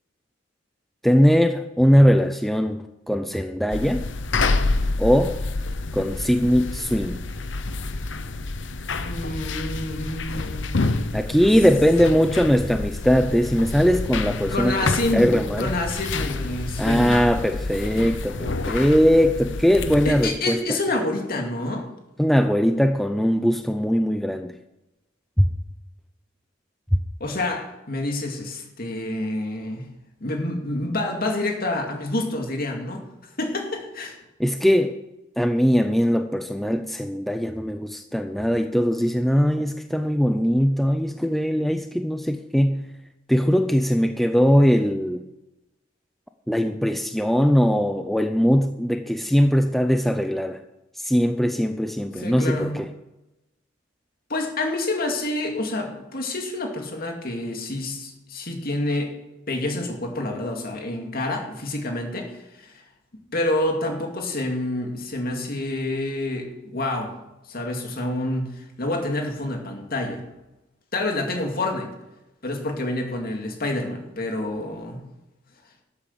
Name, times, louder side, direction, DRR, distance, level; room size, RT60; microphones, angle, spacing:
voice 1, 1.0-4.0 5.0-5.4 5.9-7.3 11.1-15.7 16.8-20.8 22.2-24.6 25.4-25.5 26.9-27.0 34.4-35.0 35.4-42.9 43.3-45.3 46.5-50.6 51.0-52.9, equal, ahead, 7 dB, 0.5 m, -20 dB
sound 1, 3.7-20.3, left 3 dB, 65° left, 0.9 m, -28 dB
voice 2, 9.1-10.9 14.5-17.2 20.0-21.9 27.2-29.9 30.2-33.0 33.4-34.2 52.2-52.8 54.3-59.1 59.5-62.7 63.3-67.1 67.5-70.2 70.9-71.9 72.4-75.0, left 2 dB, 50° left, 3 dB, 2.3 m, -28 dB
13.0 x 8.3 x 6.7 m, 0.97 s
head